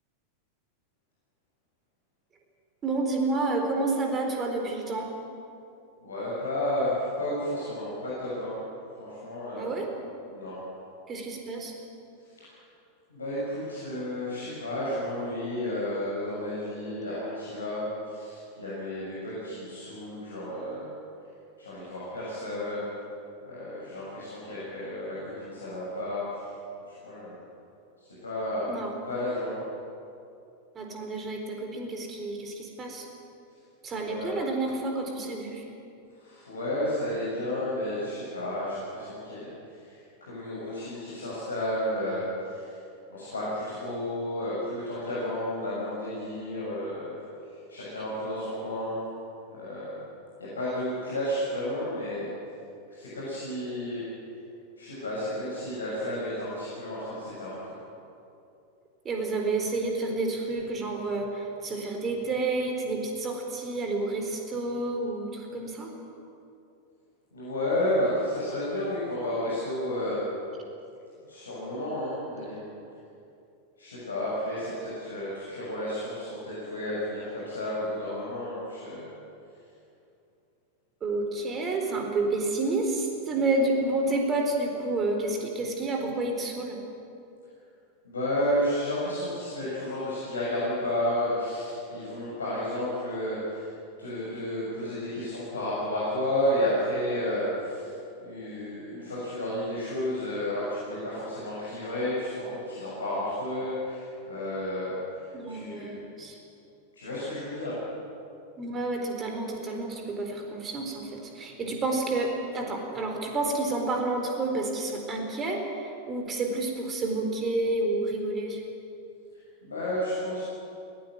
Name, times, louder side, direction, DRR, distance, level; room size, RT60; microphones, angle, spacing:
voice 1, 2.8-5.1 9.6-9.9 11.1-11.7 28.7-28.9 30.7-33.1 33.8-35.6 59.0-65.9 81.0-86.8 105.3-106.4 108.6-118.6, right 2 dB, 25° right, 3 dB, 4.3 m, -30 dB
voice 2, 6.0-8.6 9.0-9.8 10.3-10.6 12.2-12.5 13.1-20.9 21.6-22.9 23.4-26.5 26.8-27.4 28.0-28.7 29.1-29.6 33.9-34.3 36.2-42.8 43.1-47.2 47.5-49.0 49.4-50.0 50.4-52.3 52.9-54.0 54.8-57.8 67.3-70.2 71.3-72.6 73.8-79.1 88.1-93.7 94.0-97.9 98.2-105.2 105.5-106.0 106.9-107.8 119.3-120.4, left 1 dB, 70° left, -8 dB, 6.9 m, -32 dB
21.5 x 18.0 x 9.3 m, 2.6 s
figure-of-eight pair, 90°, 0 cm